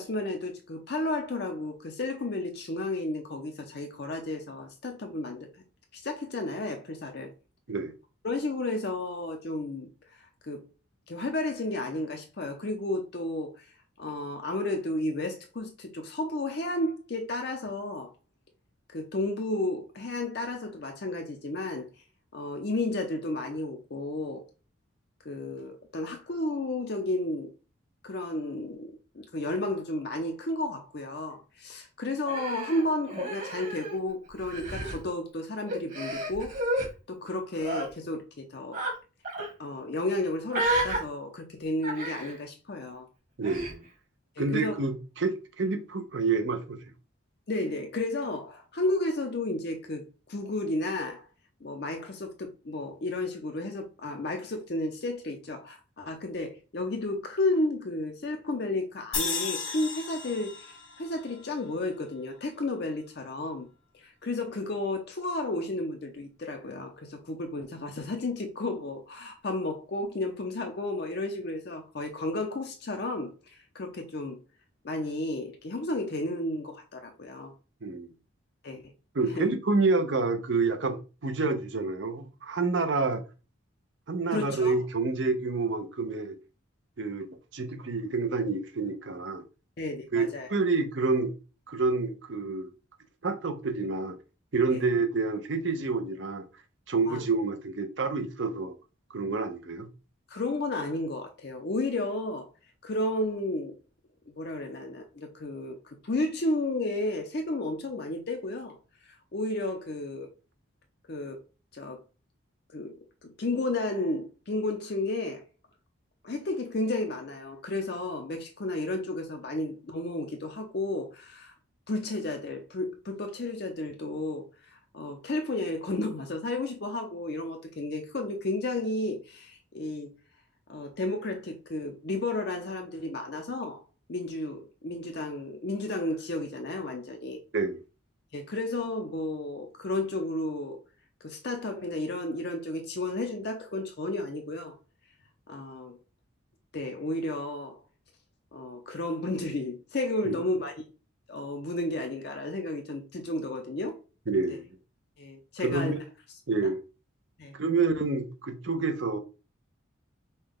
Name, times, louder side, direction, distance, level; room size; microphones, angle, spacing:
voice 1, 0.0-5.5 5.9-7.3 8.2-9.9 10.4-10.6 11.1-13.6 14.0-18.1 18.9-21.9 22.3-24.4 25.2-27.5 28.0-36.6 37.1-38.8 39.6-43.1 44.4-44.8 47.5-51.3 51.6-63.7 64.0-74.4 74.8-77.5 78.6-78.8 79.3-79.5 84.3-84.7 89.8-90.5 94.7-94.8 97.1-97.2 100.3-102.5 102.8-103.8 104.4-108.8 109.0-110.3 111.1-111.4 111.7-112.0 112.7-113.0 113.2-115.4 116.2-121.5 121.9-124.4 124.9-130.1 130.7-133.8 134.1-137.4 138.3-140.8 141.2-144.8 145.5-146.0 146.7-147.8 148.5-150.7 151.3-154.0 154.5-154.6 155.2-155.9 157.4-157.6, left 2 dB, 50° left, 0.6 m, -32 dB
Human voice, 32.3-34.1 34.4-35.0 35.7-36.9 37.6-37.9 38.7-38.9 39.2-39.5 40.5-41.0 41.8-42.4 43.4-43.7, right 1 dB, 40° right, 1.4 m, -31 dB
voice 2, 43.4-43.8 44.4-46.8 77.8-78.1 79.1-81.0 81.2-83.2 84.1-86.3 87.0-87.3 87.5-89.4 90.1-91.3 91.7-92.7 93.2-94.2 94.5-96.4 96.9-98.7 99.1-99.9 137.5-137.8 150.2-150.4 154.3-154.6 155.6-156.0 156.5-156.8 157.5-159.2, right 3 dB, 65° right, 0.7 m, -28 dB
sound 1, 59.1-62.4, left 5 dB, 85° left, 1.3 m, -35 dB
5.5 x 2.2 x 3.5 m
head